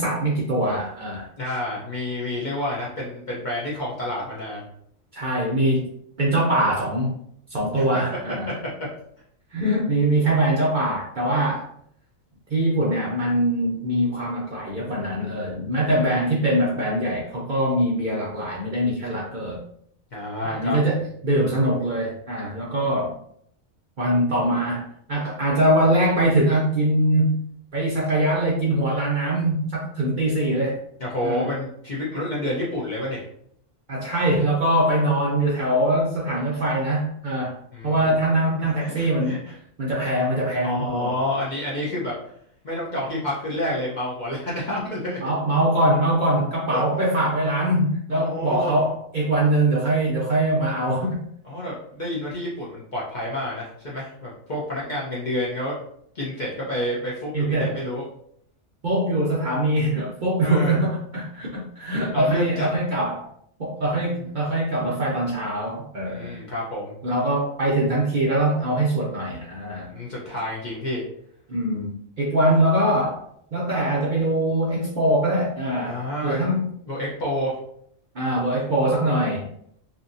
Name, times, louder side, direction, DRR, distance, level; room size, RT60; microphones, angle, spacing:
voice 1, 0.0-1.3 5.1-5.9 6.2-7.1 7.5-8.5 9.5-11.7 12.5-19.6 20.4-23.1 24.0-27.4 27.7-30.8 31.2-31.5 33.9-37.6 37.8-39.4 39.8-41.1 45.2-51.2 57.3-57.8 58.8-63.3 63.6-66.4 67.0-69.9 71.5-73.2 73.5-76.7 78.1-79.5, right 1 dB, 50° right, -5 dB, 0.6 m, -23 dB
voice 2, 1.4-4.7 7.8-8.9 20.1-20.9 31.0-33.3 37.7-38.2 38.8-39.4 40.6-42.1 42.6-45.2 46.7-46.8 48.1-48.9 51.4-55.7 56.1-58.0 60.4-60.8 62.1-62.7 64.1-64.3 66.1-66.9 69.9-71.0 75.8-76.5 76.9-77.6, left 1 dB, 45° left, -5 dB, 0.6 m, -29 dB
2.7 x 2.6 x 2.5 m, 0.68 s
omnidirectional pair, 1.3 m